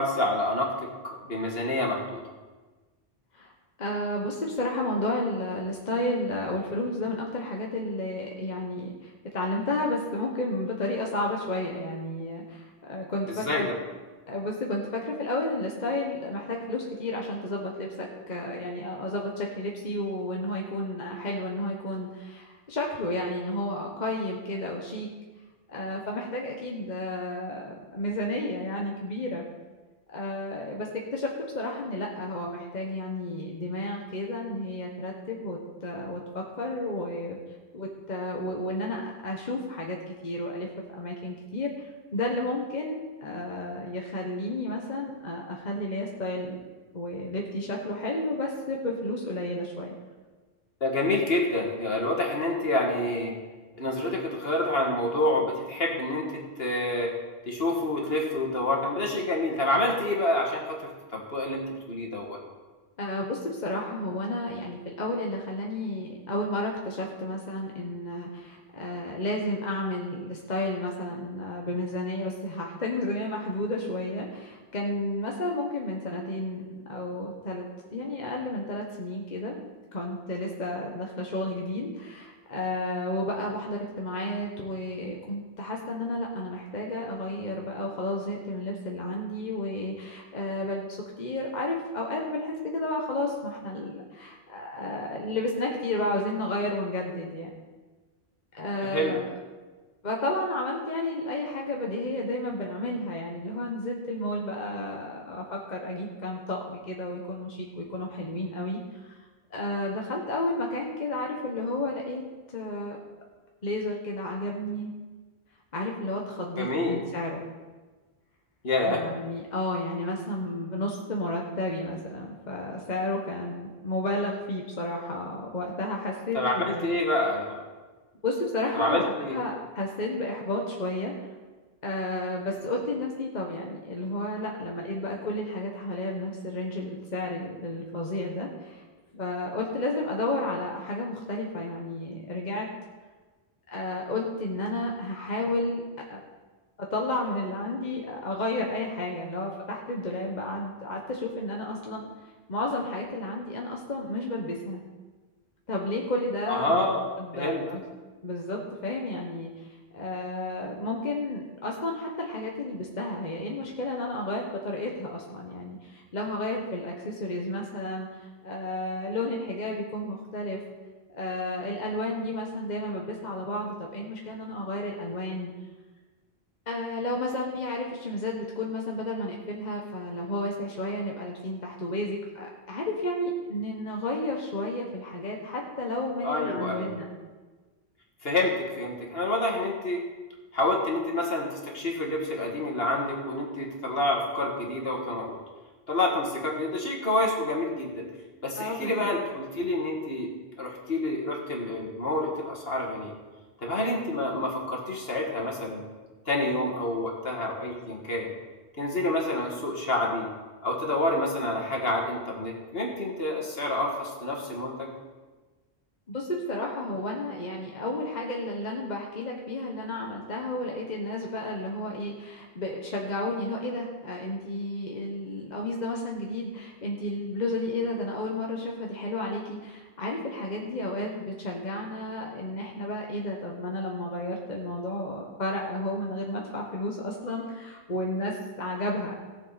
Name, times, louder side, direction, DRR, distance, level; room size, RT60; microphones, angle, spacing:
voice 1, 0.0-2.2 13.3-13.7 50.8-53.4 53.7-57.1 57.5-62.4 98.8-99.1 116.6-117.0 118.6-119.0 126.3-127.6 128.7-129.4 156.5-157.6 186.2-186.9 188.2-190.0 190.5-195.4 195.9-198.1 198.4-200.3 200.6-203.1 203.6-205.8 206.3-208.3 208.8-210.3 210.6-214.9, left 1 dB, 65° left, -1 dB, 2.1 m, -28 dB
voice 2, 3.8-13.7 14.3-25.1 25.7-29.4 30.1-37.4 37.7-46.6 46.9-49.9 63.0-76.6 76.9-77.6 77.9-79.6 79.9-97.5 98.5-99.3 100.0-109.2 109.5-112.2 112.5-113.0 113.6-114.9 115.7-117.4 118.8-127.0 128.2-131.1 131.8-138.8 139.1-142.7 143.7-146.2 146.8-152.1 152.5-154.8 155.7-156.9 157.2-157.8 158.2-170.6 171.1-175.5 176.7-187.1 198.6-199.1 216.1-239.1, left 1 dB, 45° left, 0 dB, 1.3 m, -32 dB
17.5 x 7.3 x 4.1 m, 1.3 s
omnidirectional pair, 1.1 m